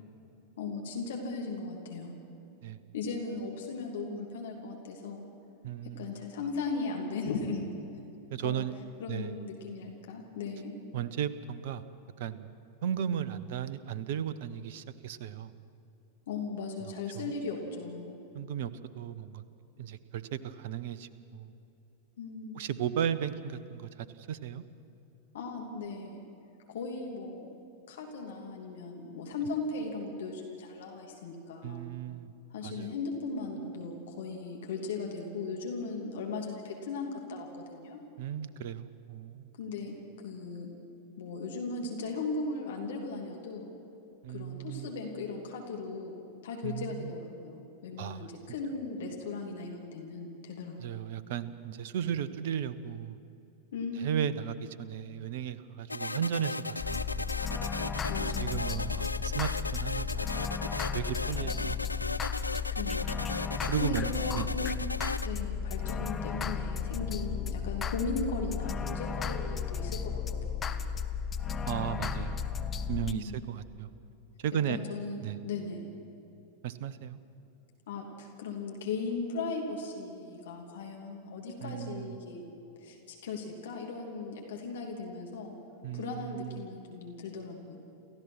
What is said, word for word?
어 진짜 편해진 것 같아요. 네. 이제는 없으면 너무 불편할 것 같아서 약간 음. 잘 상상이 안 되는 그 저는 네. 그런 느낌이랄까? 네. 언제부턴가 약간 현금을 안 다니 안 들고 다니기 시작했어요. 어 맞아요. 잘 쓸 그쵸. 일이 없죠. 현금이 없어도 뭔가 이제 결제가 가능해지고 혹시 음. 모바일 뱅킹 같은 거 자주 쓰세요? 아 네. 거의 뭐 카드나 아니면 뭐 네. 삼성페이 이런 것도 요즘 잘 나와 있으니까 음 사실은 맞아요. 핸드폰만으로도 거의 결제가 되고 요즘은 얼마 전에 베트남 갔다 왔거든요. 음 그래요? 어. 근데 그 뭐 요즘은 진짜 현금을 안 들고 다녀도 그런 음. 토스뱅크 이런 카드로 다 결제가 음. 되더라고요. 웬만한 아 이제 진짜. 큰 레스토랑이나 이런 데는 맞아요. 되더라고요. 약간 인제 수수료 줄이려고 해외에 나가기 음. 전에 은행에 가 가지고 환전해서 갔었는데 지금은 맞아요. 스마트폰 하나로 되게 편리해서 그러니까요. 그리고 근데 뭔가 그런 네. 네 발전 때문에 생긴 약간 고민거리나 문제점도 있을 것 같거든요. 아 맞아요. 분명히 있을 것 같아요. 약간 최근에 저는 네. 네네. 말씀하세요. 아 그런 개인 프라이버시가 과연 어디까지 음. 이게 지켜질까 이런 약간 생각이 들면서 불안한 느낌은 음. 좀 들더라고요.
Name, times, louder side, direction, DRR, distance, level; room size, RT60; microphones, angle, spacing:
voice 1, 0.6-2.2 2.9-5.2 5.8-7.7 8.4-8.6 9.0-10.8 16.3-18.2 22.2-22.6 25.3-26.2 26.7-27.5 27.9-31.9 32.5-38.0 39.5-39.9 40.2-40.7 41.2-43.7 44.3-46.1 46.4-50.8 53.7-54.2 58.1-58.6 62.7-63.2 63.5-64.9 65.2-70.9 73.1-73.4 74.7-75.8 77.9-82.5 82.8-85.6 85.9-87.8, left 4 dB, 60° left, 1 dB, 2.8 m, -37 dB
voice 2, 5.6-6.1 8.3-8.7 9.1-9.3 10.9-11.8 12.2-12.5 12.8-15.5 17.1-17.3 18.3-19.4 19.8-21.5 22.5-24.6 31.6-32.3 32.6-32.9 38.2-39.5 44.2-44.9 46.6-47.1 48.0-48.3 50.8-53.2 54.0-57.4 58.4-60.3 60.9-62.2 63.7-64.5 71.7-72.5 72.9-73.9 74.4-74.8 75.2-75.4 76.6-77.2 81.6-82.2 85.8-86.7, right 9 dB, 50° right, 15 dB, 0.9 m, -35 dB
sound 1, 55.9-65.3, left 2 dB, 85° left, 0.4 m, -36 dB
sound 2, 56.8-73.1, left 6 dB, 20° left, 0.9 m, -34 dB
29.0 x 14.5 x 6.2 m, 3.0 s
figure-of-eight pair, 90°, 0 cm